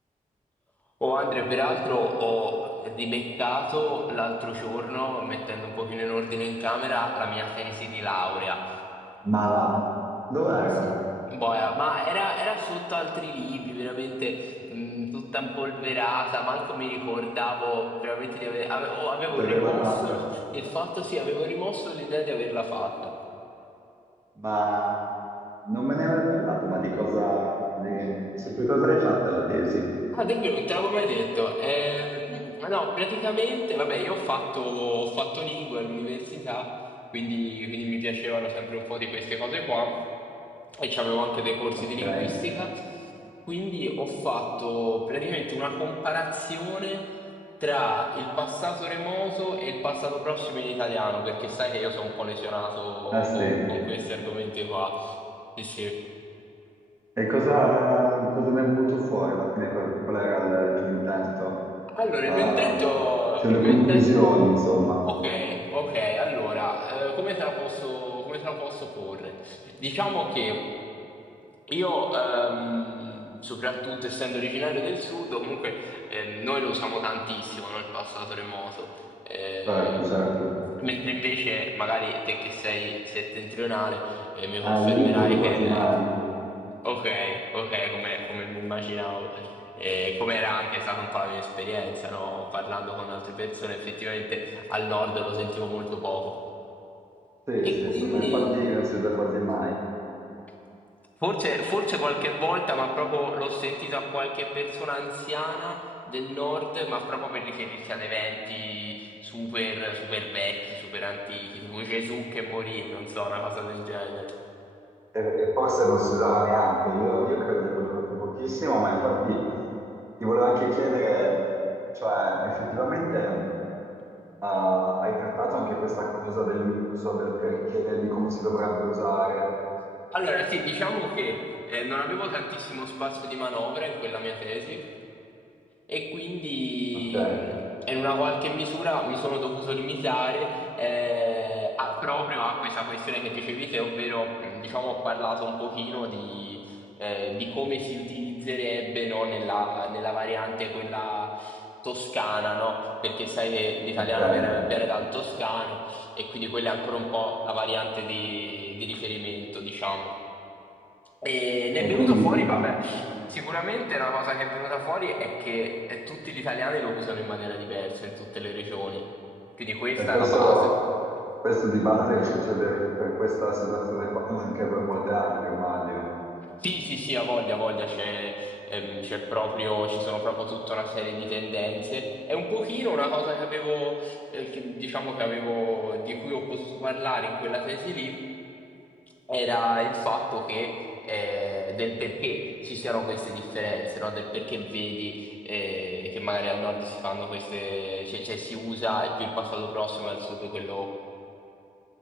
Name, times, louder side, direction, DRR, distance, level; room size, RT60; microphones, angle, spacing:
voice 1, 1.0-8.8 10.8-10.9 11.3-20.2 20.5-23.1 30.1-36.7 37.1-39.9 40.8-43.0 43.5-47.0 47.6-55.2 55.6-56.0 62.0-64.0 65.0-70.6 71.7-80.3 80.8-85.8 86.8-96.3 97.6-98.7 101.2-105.8 106.1-114.3 130.1-131.4 131.7-134.8 135.9-137.6 137.9-152.8 153.0-160.1 161.2-163.0 163.3-169.0 169.6-170.5 176.6-188.2 189.3-190.7 191.0-200.9, left 1 dB, 10° left, 1 dB, 0.9 m, -30 dB
voice 2, 9.2-9.8 10.3-10.9 19.3-20.2 24.4-25.1 25.6-29.9 32.3-32.4 42.0-42.3 53.1-53.6 57.2-61.6 62.3-63.0 63.4-65.0 79.7-80.5 84.6-86.1 97.5-99.7 115.1-119.4 120.2-121.4 121.9-123.4 124.4-129.5 137.1-137.4 154.2-154.5 161.8-162.6 170.0-170.7 171.4-176.1, right 1 dB, 20° right, -3 dB, 1.4 m, -24 dB
7.2 x 5.7 x 7.1 m, 2.7 s
wide cardioid pair, 130°, 14 cm